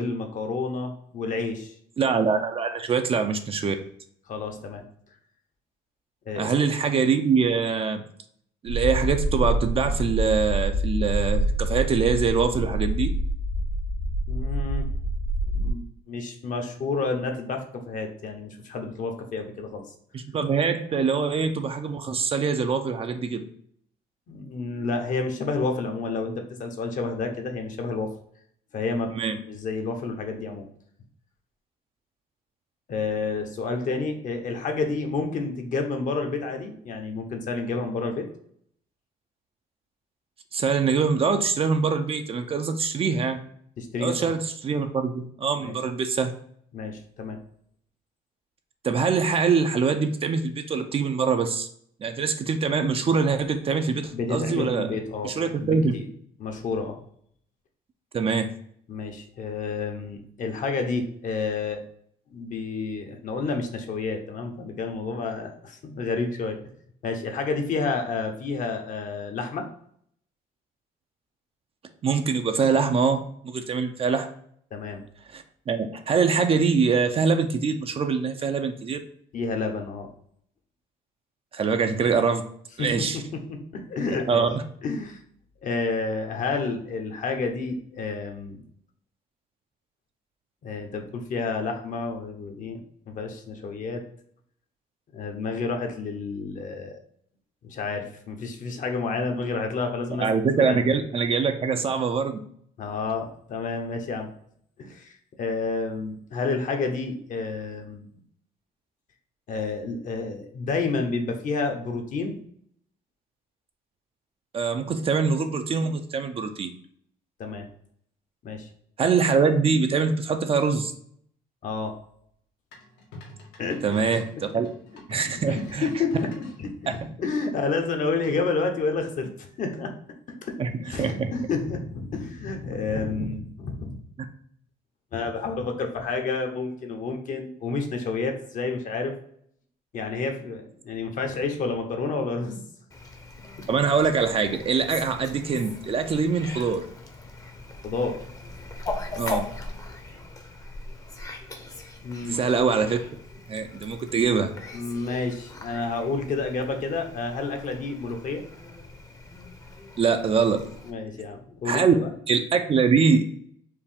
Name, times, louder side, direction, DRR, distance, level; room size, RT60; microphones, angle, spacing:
voice 1, 0.0-1.7 4.3-4.8 6.3-6.7 14.3-14.9 15.4-19.8 24.3-28.1 28.7-29.1 29.5-30.7 32.9-38.3 43.8-44.3 45.6-45.7 46.7-47.4 54.1-56.1 56.4-57.0 58.9-61.8 62.3-66.6 67.0-69.7 74.7-75.0 79.3-80.1 82.8-83.0 83.5-84.5 84.8-85.2 85.6-88.6 90.6-94.0 95.1-97.0 97.6-100.8 102.8-104.3 104.8-105.1 105.4-108.1 109.5-112.4 117.4-117.7 118.4-118.7 121.6-122.0 123.6-123.8 125.4-129.9 130.4-134.0 135.1-139.1 139.9-142.6 147.8-148.2 152.0-152.4 154.7-158.4 160.9-162.1, left 4 dB, 50° left, 4 dB, 0.9 m, -30 dB
voice 2, 2.0-3.7 6.4-8.0 8.6-13.1 20.1-23.5 29.1-29.4 40.5-43.4 44.0-46.3 48.8-51.7 52.0-54.9 55.2-55.9 58.1-58.5 72.0-74.3 75.3-79.0 81.5-82.5 82.8-83.2 84.3-84.6 100.2-102.4 114.5-116.7 119.0-120.9 123.8-124.3 124.5-124.7 125.1-126.0 130.6-130.7 131.0-131.3 143.7-146.8 149.2-149.4 152.2-153.0 153.5-154.5 160.0-160.7 161.6-161.9 162.3-163.3, right 5 dB, 35° right, 7 dB, 0.5 m, -24 dB
sound 1, 8.7-15.7, right 1 dB, 75° right, 1.6 m, -26 dB
sound 2, 122.7-127.0 128.2-128.6, left 2 dB, 85° left, 1.3 m, -46 dB
Fowl, 142.9-160.9, left 2 dB, 20° left, 0.7 m, -40 dB
4.6 x 2.6 x 3.5 m, 0.65 s
cardioid pair, 110°, 17 cm